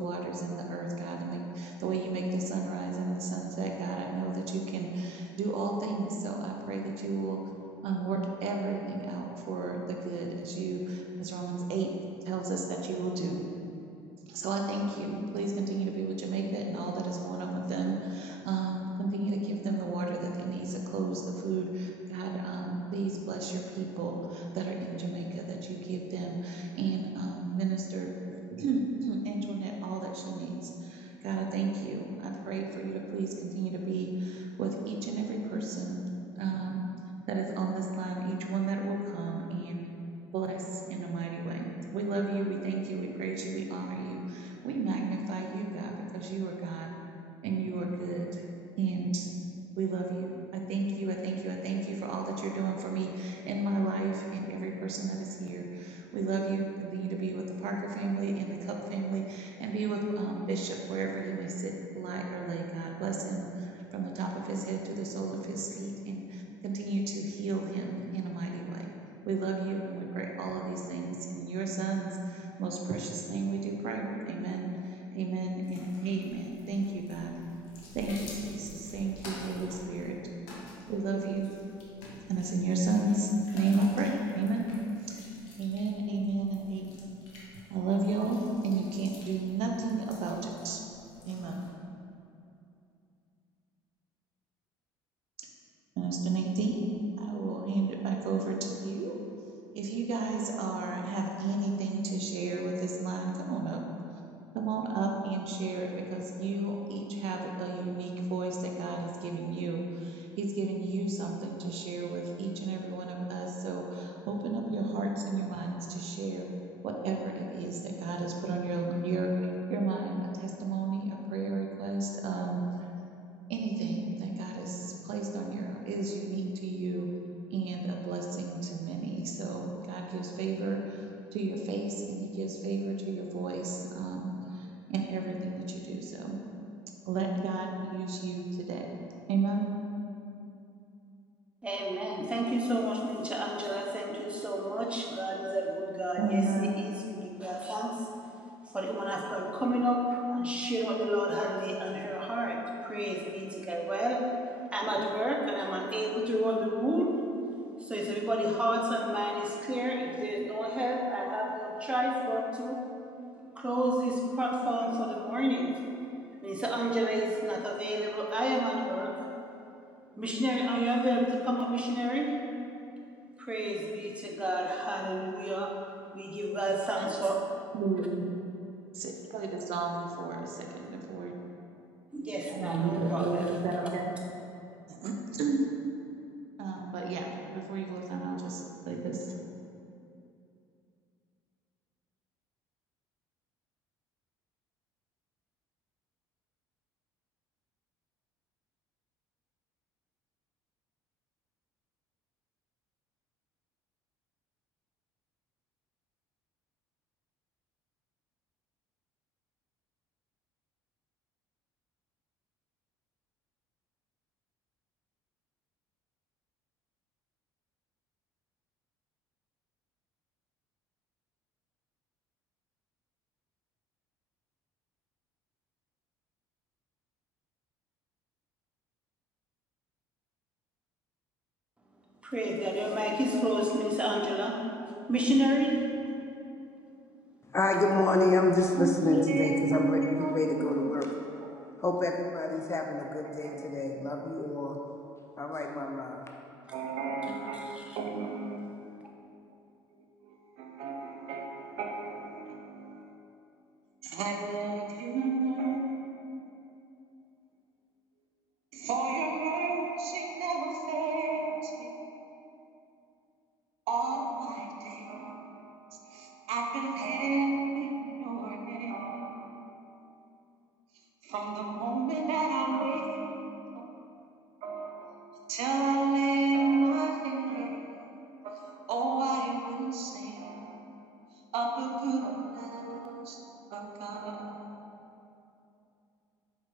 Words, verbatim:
waters and the earth, God, and the way you make the sunrise and the sunset, God. I know that you can do all things, so I pray that you will um, work everything out for the good, as you, as Romans eight tells us that you will do. So I thank you. Please continue to be with Jamaica and all that is going on with them. Um, continue to give them the water that they need, the clothes, the food. God, um, please bless your people that are in Jamaica, that you give them, and um, minister Antoinette all that she needs. God, I thank you. I pray for you to please continue to be with each and every person um, that is on this line, each one that will come, and bless in a mighty way. We love you, we thank you, we praise you, we honor you, we magnify you, God, because you are God and you are good, and we love you. I thank you, I thank you, I thank you for all that you're doing for me in my life and every person that is here. We love you. Continue to be with the Parker family and the Cup family, and be with um, Bishop wherever he may sit, lie, or lay. God bless him from the top of his head to the sole of his feet, and continue to heal him in a mighty way. We love you, and we pray all of these things in your Son's most precious name. We do pray. Amen. Amen and amen. Thank you, God. Thank you, Jesus. Thank you, Holy Spirit. We love you, and it's in your Son's name I pray. Amen. Amen, amen, and amen. I love y'all, and you can't do nothing about it. Amen. Minister Nadine, I will hand it back over to you. If you guys are have anything to share with this line, come on up. Come on up and share it, because you each have a unique voice that God has given you. He's giving you something to share with each and every one of us. So open up your hearts and your minds to share whatever it is that God has put on your your your mind, a testimony, a prayer request, um, anything that God has placed on your heart is unique to you and a blessing to many. So God gives favor to your face, and he gives favor to your voice, um, in everything that you do. So let God use you today. Amen. Amen. Thank you so much, Minister Angela. Thank you so much. God is a good God. Yes, He is. We give God thanks for the woman of God coming up and sharing what the Lord had laid on her heart. Praise be to God. Well, I'm at work and I'm unable to run the room. So if everybody's hearts and mind is clear, if there is no help, I have no choice but to close this platform for the morning. Minister Angela is not available. I am at work. Missionary, are you available to come up, missionary? Praise be to God. Hallelujah. We give God thanks for. Play the song before a second before. Yes, ma'am. No problem. Is that okay? um, but yeah, before you close down, I'll just play this. Praise God. Your mic is closed, Miss Angela. Missionary? Hi, good morning. I'm just listening today because I'm ready, ready to go to work. Hope everybody's having a good day today. Love you all. All right, Mama. For your mercy never fails me all my days. I've been held in your hand from the moment that I wake up till I lay my head. Oh, I will sing of the goodness of God.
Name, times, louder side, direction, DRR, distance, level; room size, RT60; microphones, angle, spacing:
voice 1, 0.0-7.4 7.8-11.9 12.2-13.4 14.3-36.1 36.4-36.8 37.3-39.9 40.3-46.9 47.4-48.4 48.8-49.3 49.8-68.9 69.3-77.4 77.9-80.1 80.9-81.5 82.3-84.7 85.0-85.2 85.6-87.1 87.7-90.8 91.3-91.6 96.0-99.2 99.7-103.8 104.5-116.4 116.8-122.9 123.5-127.1 127.5-131.0 131.3-136.4 137.1-138.9 139.3-139.7 145.9-146.8 177.0-177.1 177.7-178.4 178.9-181.4 182.5-184.1 184.9-185.7 186.6-189.3 238.8-241.0 243.2-243.8 246.7-247.6 248.0-248.6 250.2-253.0 254.0-256.5 258.7-262.5 263.9-269.7 271.2-273.9 274.6-278.1 278.4-281.0 281.5-283.4 283.7-285.0, right 3 dB, 55° right, 2 dB, 0.8 m, -33 dB
sound 1, 75.6-91.7, left 1 dB, 65° left, 1.3 m, -49 dB
voice 2, 141.6-148.1 148.7-154.2 154.7-157.1 157.8-162.8 163.6-165.7 166.4-169.1 170.2-172.3 173.4-175.7 176.1-177.4 182.1-183.5 232.2-234.6 235.1-235.8 247.3-248.0, right 1 dB, 10° right, -1 dB, 1.2 m, -31 dB
voice 3, 237.5-241.1 241.8-244.8 245.4-246.2, left 2 dB, 20° left, 3 dB, 0.6 m, -28 dB
7.3 x 5.1 x 4.0 m, 2.6 s
figure-of-eight pair, 55°, 12 cm